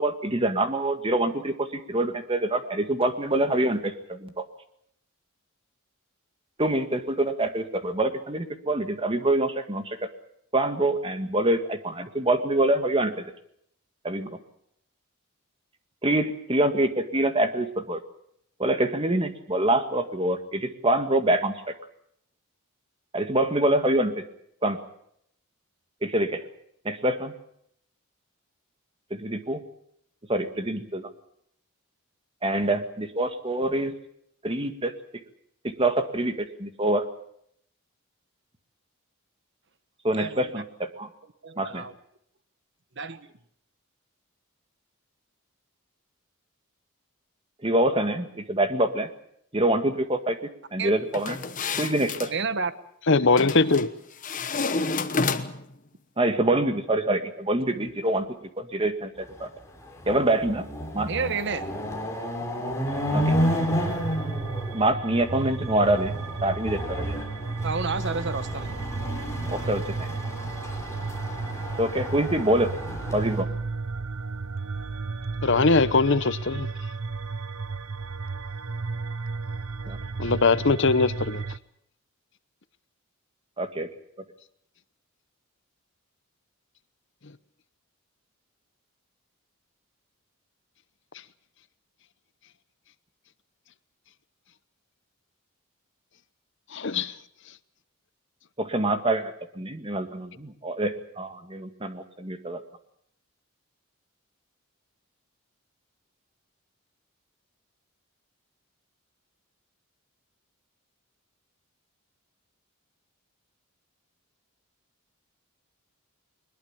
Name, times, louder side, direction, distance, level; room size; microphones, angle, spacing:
voice 1, 0.0-4.4 6.6-10.1 10.5-13.2 14.0-14.3 16.0-18.0 18.6-21.5 23.1-24.2 24.6-24.8 26.0-26.4 26.9-27.3 29.1-29.6 30.3-31.1 32.4-33.9 34.4-34.9 35.6-37.0 40.0-41.1 41.6-41.9 47.6-49.1 49.5-51.4 51.8-52.3 56.2-58.3 58.6-59.5 60.1-60.7 60.9-61.1 63.1-63.4 64.7-67.2 69.5-69.8 71.8-72.7 73.1-73.5 79.9-80.0 83.6-83.9 98.6-102.6, right 1 dB, 25° right, 1.8 m, -25 dB
voice 2, 40.1-40.4 41.4-41.9 43.0-43.3 50.8-50.9 52.0-52.7 61.1-61.7 62.7-62.8 67.6-68.8, right 4 dB, 55° right, 1.3 m, -30 dB
sound 1, 51.1-52.3 53.4-53.9 54.2-55.7, left 4 dB, 35° left, 1.1 m, -29 dB
voice 3, 53.1-53.9 75.4-76.7 80.2-81.4 96.7-97.1, left 3 dB, 55° left, 0.9 m, -21 dB
Chatter / Car passing by / Motorcycle, 59.4-59.5 59.9-73.4, equal, 15° left, 4.0 m, -32 dB
sound 2, 62.9-81.6, right 4 dB, 75° right, 0.8 m, -33 dB
22.0 x 21.0 x 7.3 m
head